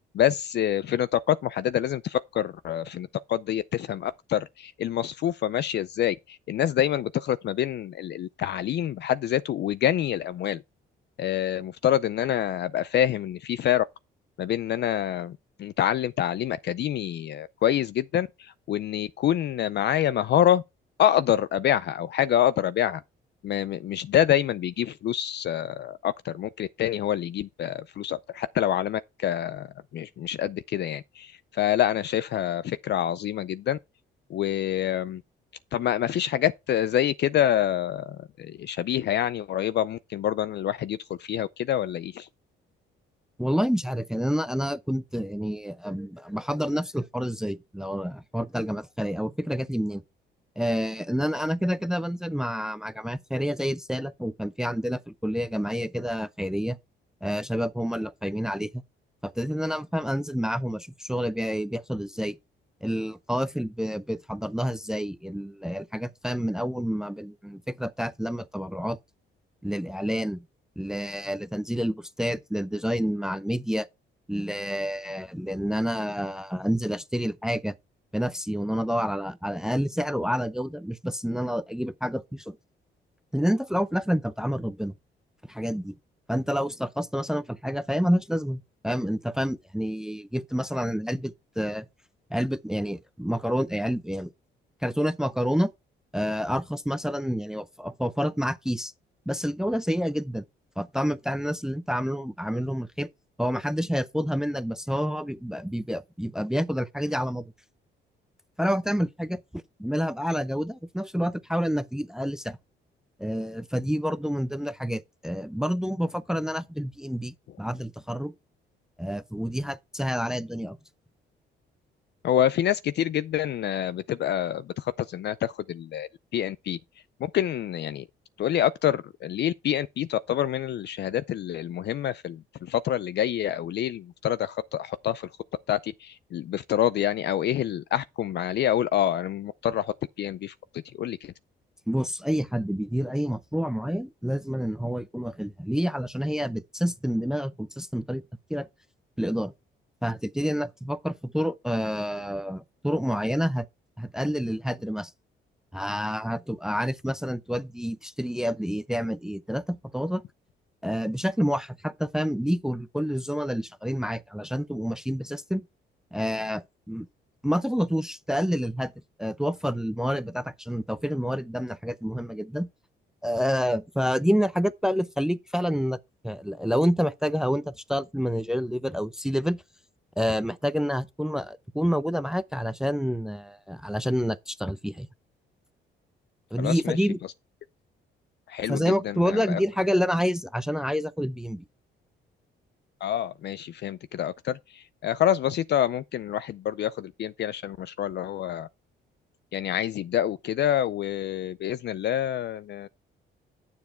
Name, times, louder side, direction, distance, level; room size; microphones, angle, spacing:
voice 1, 0.1-10.6 11.2-13.8 14.4-20.6 21.0-23.0 23.4-29.7 29.9-33.8 34.3-35.2 35.7-42.3 122.2-126.8 127.2-128.1 128.4-135.3 135.7-140.5 141.0-141.3 186.6-187.1 188.5-189.6 193.0-198.7 199.5-202.9, left 11 dB, 60° left, 0.5 m, -26 dB
voice 2, 43.4-50.0 50.6-56.8 57.2-58.8 59.2-62.4 62.8-69.0 69.6-70.4 70.8-73.9 74.3-77.7 78.1-82.6 83.3-84.9 85.5-85.9 86.3-91.9 92.3-94.3 94.8-95.7 96.1-98.9 99.3-100.4 100.8-103.1 103.4-107.5 108.6-112.6 113.2-118.3 119.0-120.8 141.9-148.2 148.5-148.7 149.2-149.5 150.0-153.7 154.0-155.1 155.7-160.2 160.8-165.6 166.1-167.1 167.4-168.9 169.2-172.7 173.2-176.0 176.2-179.6 180.2-185.1 186.5-187.2 188.7-191.6, equal, 5° right, 0.6 m, -28 dB
9.4 x 7.1 x 4.4 m
cardioid pair, 90°, 20 cm